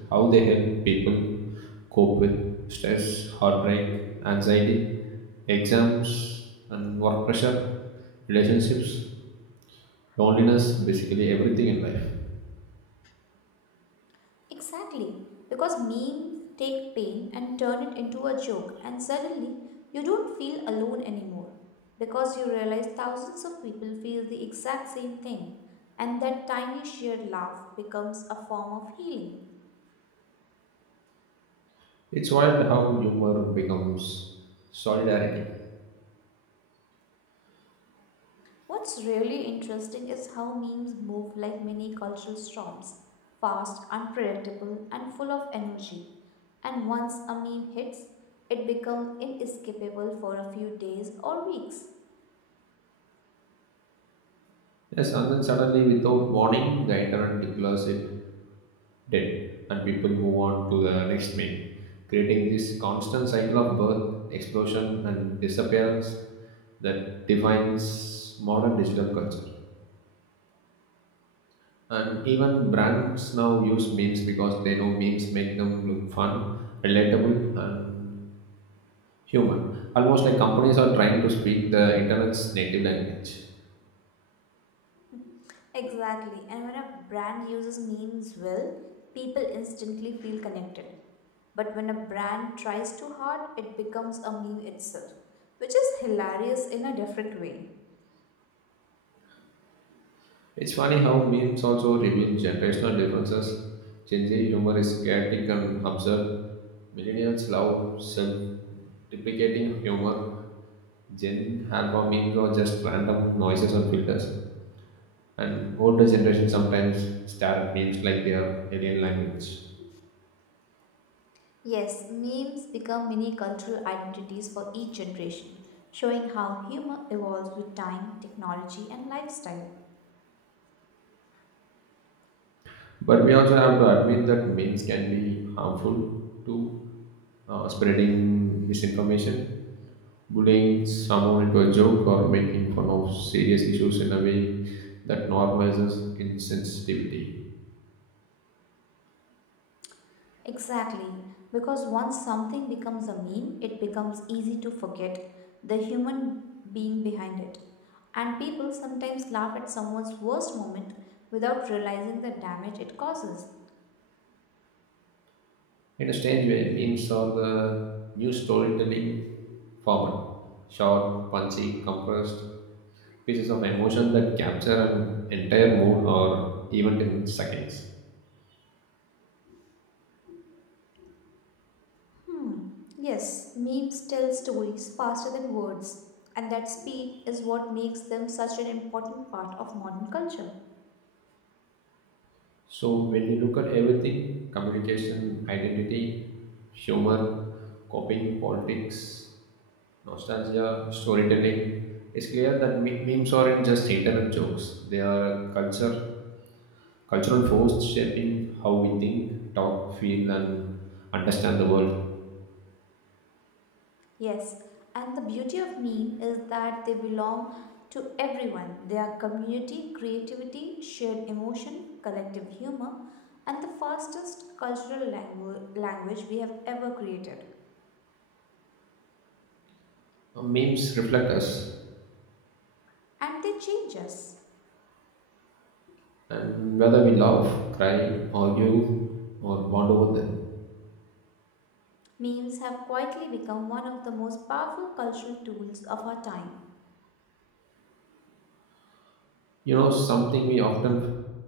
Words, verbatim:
how they help people cope with stress, heartbreak, anxiety, exams, and work pressure, relationships, loneliness, basically everything in life. Exactly, because memes take pain and turn it into a joke, and suddenly you don't feel alone anymore because you realize thousands of people feel the exact same thing, and that tiny shared laugh becomes a form of healing. It's wild how humor becomes solidarity. What's really interesting is how memes move like mini cultural storms, fast, unpredictable, and full of energy. And once a meme hits, it becomes inescapable for a few days or weeks. Yes, and then suddenly, without warning, the internet declares it dead, and people move on to the next meme, creating this constant cycle of birth, explosion, and disappearance that defines modern digital culture. And even brands now use memes because they know memes make them look fun, relatable, and human. Almost like companies are trying to speak the internet's native language. Exactly. And when a brand uses memes well, people instantly feel connected. But when a brand tries too hard, it becomes a meme itself, which is hilarious in a different way. It's funny how memes also reveal generational differences. Gen Z humor is chaotic and absurd. Millennials love self-deprecating humor. Gen Alpha memes are just random noises or filters. And older generation sometimes stare at memes like they are alien language. Yes, memes become mini cultural identities for each generation, showing how humor evolves with time, technology, and lifestyle. But we also have to admit that memes can be harmful to uh, spreading misinformation, bullying someone into a joke, or making fun of serious issues in a way that normalizes insensitivity. Exactly, because once something becomes a meme, it becomes easy to forget the human being behind it. And people sometimes laugh at someone's worst moment without realizing the damage it causes. In a strange way, memes are the new storytelling format. Short, punchy, compressed pieces of emotion that capture an entire mood or event in seconds. Hmm, yes, memes tell stories faster than words, and that speed is what makes them such an important part of modern culture. So when you look at everything, communication, identity, humor, copying, politics, nostalgia, storytelling, it's clear that me- memes aren't just internet jokes. They are a culture, cultural force shaping how we think, talk, feel, and understand the world. Yes, and the beauty of meme is that they belong to everyone. They are community, creativity, shared emotion, collective humor, and the fastest cultural langu- language we have ever created. Uh, memes reflect us, And they change us. and whether we laugh, cry, argue, or bond over them. Memes have quietly become one of the most powerful cultural tools of our time. You know, something we often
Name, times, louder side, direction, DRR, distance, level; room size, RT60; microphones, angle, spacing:
voice 1, 0.1-1.3 1.6-2.3 2.7-3.8 4.2-4.8 5.5-6.4 6.7-7.6 8.3-9.0 10.2-12.1 32.1-34.2 34.7-35.3 54.9-58.0 59.1-59.2 59.7-61.6 62.1-64.0 64.3-66.1 66.8-67.0 67.3-69.3 71.9-76.4 76.8-78.1 79.3-79.6 79.9-83.4 100.6-103.5 104.1-106.2 106.9-108.4 109.1-110.2 111.1-114.3 115.4-117.1 117.4-119.6 132.6-136.0 136.5-136.7 137.5-139.4 140.3-147.3 166.0-167.8 168.1-169.2 169.9-170.1 170.7-171.1 171.3-172.3 173.3-176.5 176.7-177.8 192.7-196.1 196.7-197.3 197.9-199.2 200.0-201.7 202.1-206.0 207.1-209.2 209.5-210.6 211.1-211.9 230.3-231.7 236.3-238.8 239.4-240.3 249.7-251.1, right 4 dB, 90° right, 5 dB, 1.4 m, -24 dB
voice 2, 14.5-15.1 15.5-16.3 16.6-19.5 19.9-21.5 22.0-25.5 26.0-29.4 38.7-42.8 43.4-46.0 46.6-47.9 48.5-51.8 85.1-88.7 89.1-90.9 91.5-95.1 95.6-97.6 112.8-113.1 121.6-129.7 150.4-151.2 151.5-155.1 155.6-156.3 156.6-157.5 157.9-160.9 161.3-163.4 169.3-169.9 171.5-171.6 173.1-173.2 179.5-179.6 180.3-180.4 181.0-181.1 182.3-182.6 183.0-185.9 186.3-190.5 214.2-214.5 214.9-222.9 223.5-227.4 233.2-234.3 242.2-246.6, left 7 dB, 80° left, 7 dB, 1.4 m, -32 dB
11.5 x 9.4 x 4.3 m, 1.2 s
supercardioid pair, 100°, 0 cm